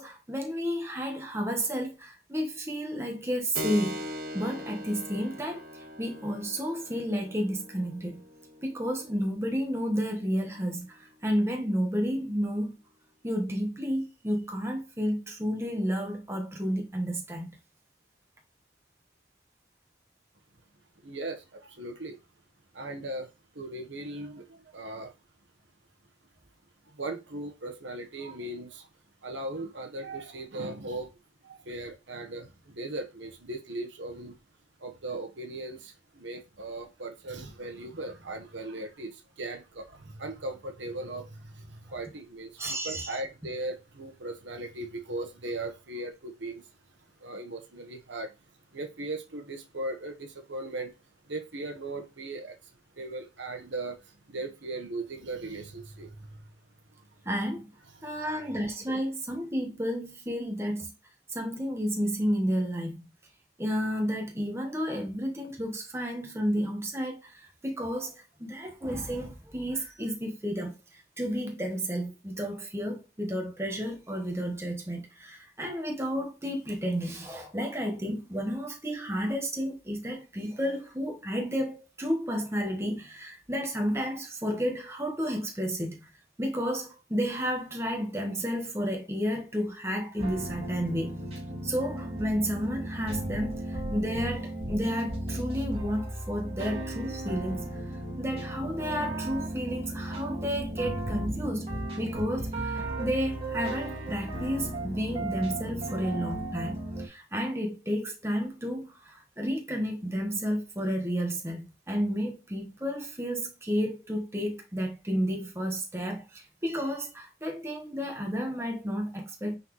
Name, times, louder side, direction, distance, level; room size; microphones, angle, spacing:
voice 1, 0.0-4.0 4.3-8.2 8.6-12.8 13.2-17.5 42.6-43.1 57.2-57.7 58.0-60.9 61.3-63.0 63.6-70.8 71.2-86.1 86.4-91.2 91.6-97.7 98.2-101.7 102.0-119.6, equal, 15° right, 1.3 m, -31 dB
Keyboard (musical), 3.5-11.8, left 1 dB, 50° right, 1.0 m, -42 dB
voice 2, 21.0-22.2 22.7-23.3 23.5-25.1 26.9-28.9 29.2-31.1 31.4-34.4 34.8-46.6 47.2-48.3 48.7-50.9 51.3-52.6 52.9-54.0 54.3-56.4 58.0-58.6, right 2 dB, 75° right, 1.3 m, -38 dB
sound 1, 90.2-107.1, right 1 dB, 30° right, 2.2 m, -35 dB
9.5 x 4.2 x 3.2 m
head